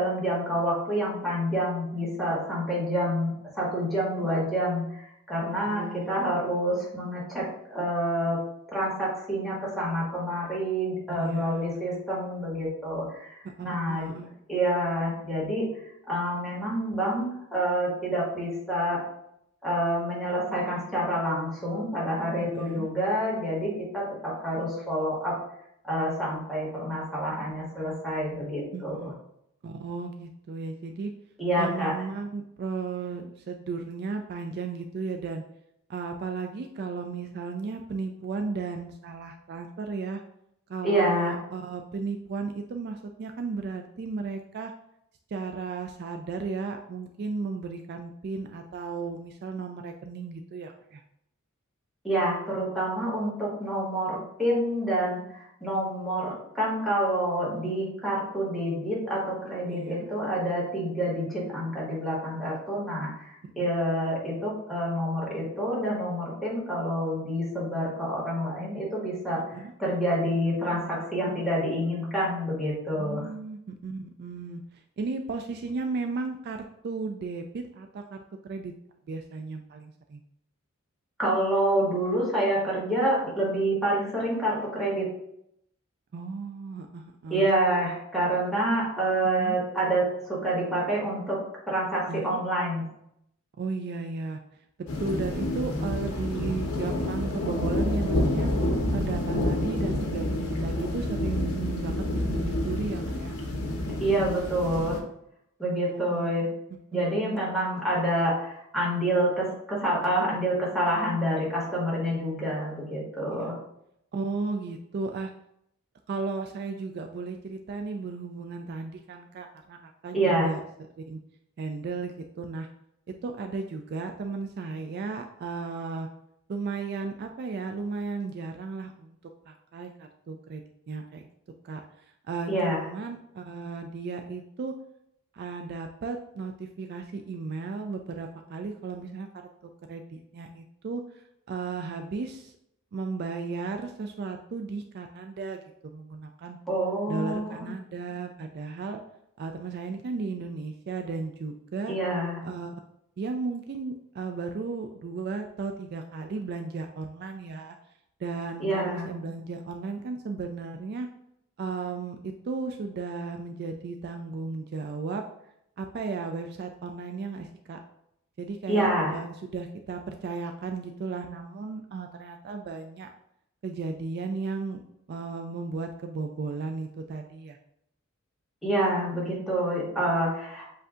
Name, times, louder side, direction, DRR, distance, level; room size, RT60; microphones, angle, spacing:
voice 1, 0.0-8.4 8.7-14.1 14.5-15.7 16.1-19.0 19.6-25.4 25.8-29.0 31.4-31.9 40.8-41.4 52.0-69.4 69.8-73.2 81.2-85.1 87.3-91.4 91.7-92.8 104.0-105.0 105.6-106.5 106.9-113.6 120.1-120.5 132.5-132.9 146.7-147.6 151.9-152.4 158.6-159.1 168.7-169.2 178.6-180.7, right 1 dB, ahead, -7 dB, 1.6 m, -28 dB
voice 2, 5.7-6.2 11.1-11.7 13.6-14.3 22.4-22.9 28.7-29.2 29.6-31.1 31.6-35.4 35.9-40.2 40.7-44.7 45.3-51.0 59.7-60.1 63.4-63.5 69.5-69.7 73.0-78.7 79.1-80.2 86.1-87.5 89.4-89.6 92.1-92.4 93.6-94.4 95.0-98.5 98.9-103.3 105.8-106.3 106.9-107.4 113.3-113.5 114.1-115.3 116.1-120.6 121.0-121.2 121.6-122.7 123.2-126.1 126.5-129.2 129.5-131.3 131.6-134.8 135.3-139.3 139.6-142.5 142.9-146.6 147.1-149.0 149.4-152.0 152.4-152.7 153.2-157.8 158.2-161.1 161.6-165.2 165.8-167.8 168.4-173.1 173.6-174.8 175.1-177.6, right 4 dB, 50° right, 5 dB, 0.3 m, -35 dB
Rumblings of thunder, 94.9-105.0, left 1 dB, 85° left, 0.8 m, -28 dB
7.6 x 2.6 x 2.4 m, 0.76 s
head